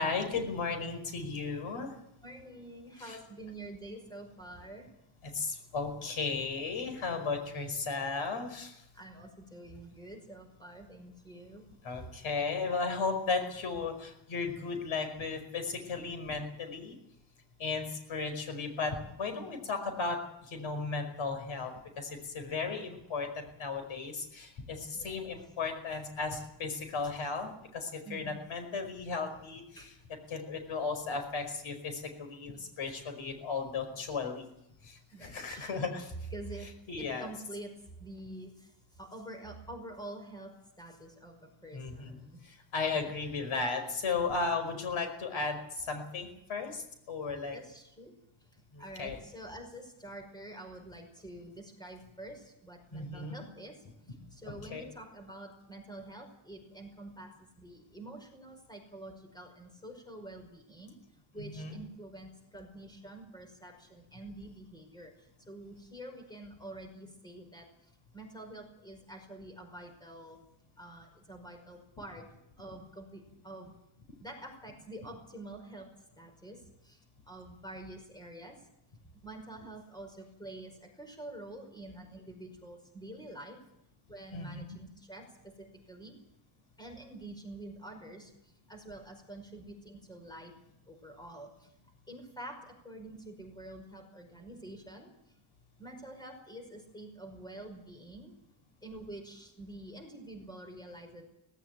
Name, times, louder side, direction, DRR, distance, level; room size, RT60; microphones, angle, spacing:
voice 1, 0.0-1.9 3.0-3.2 5.2-8.8 11.8-17.0 17.6-29.9 30.3-34.5 34.8-36.1 36.9-37.3 41.7-47.6 48.7-49.2 52.9-53.4 54.7-54.9 61.4-61.8 84.3-84.8, left 4 dB, 80° left, 7 dB, 5.2 m, -35 dB
voice 2, 2.2-4.9 8.9-11.7 12.0-12.1 19.4-19.7 24.9-25.2 28.0-28.5 29.8-29.9 35.1-35.9 36.3-36.7 37.0-38.7 39.0-42.4 42.9-43.0 47.5-48.1 48.8-53.8 54.3-61.0 61.3-65.1 65.5-67.7 68.1-70.4 70.8-72.2 72.6-73.7 74.2-75.9 76.2-77.0 77.3-78.6 79.2-83.6 84.1-86.2 86.8-88.3 88.7-90.5 90.9-91.5 92.1-95.1 95.8-98.3 98.8-101.2, right 1 dB, 10° left, 4 dB, 5.3 m, -47 dB
18.5 x 16.5 x 9.3 m, 0.81 s
wide cardioid pair, 155°, 48 cm